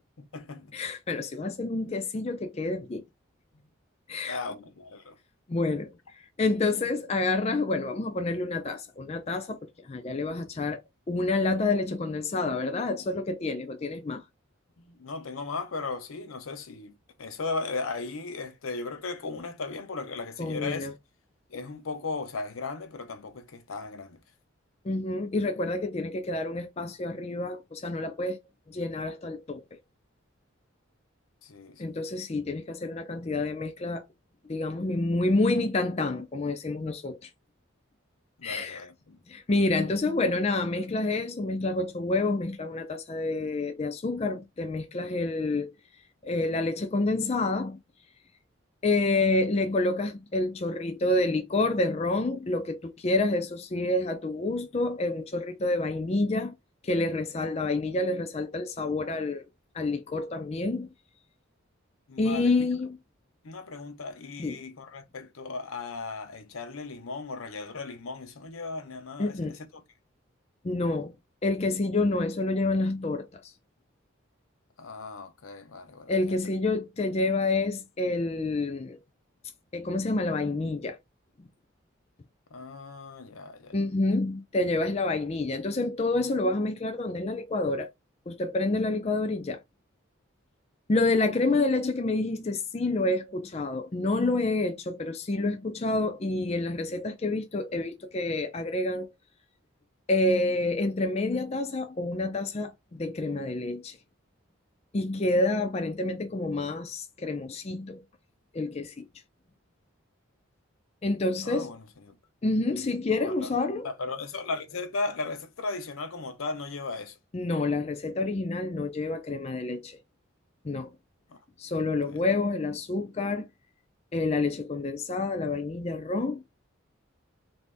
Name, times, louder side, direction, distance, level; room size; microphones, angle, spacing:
voice 1, 0.2-0.7 4.2-5.2 14.8-16.9 17.2-20.9 21.5-24.2 31.4-31.8 38.4-39.2 62.1-62.5 63.4-69.4 74.8-76.5 82.5-83.7 111.4-112.1 112.7-113.5 113.8-117.2 121.3-121.4 122.0-122.2, left 3 dB, 85° left, 0.7 m, -36 dB
voice 2, 0.7-3.0 4.1-4.4 5.5-5.9 6.2-10.8 11.1-14.2 20.4-20.9 24.8-28.4 28.7-29.8 31.8-34.0 34.5-37.2 38.4-38.9 39.3-45.7 46.2-47.8 48.8-56.5 56.8-59.4 59.7-60.9 62.2-63.0 64.4-64.6 69.2-69.6 70.6-71.1 71.4-73.4 76.1-79.0 79.7-81.0 81.4-81.5 83.7-87.9 88.3-89.6 90.9-99.1 100.1-104.0 104.9-108.0 108.5-109.1 111.0-111.7 112.4-113.9 117.3-120.0 120.6-120.9 121.6-123.5 124.1-126.4, left 2 dB, 30° left, 0.4 m, -28 dB
3.0 x 2.7 x 3.4 m
head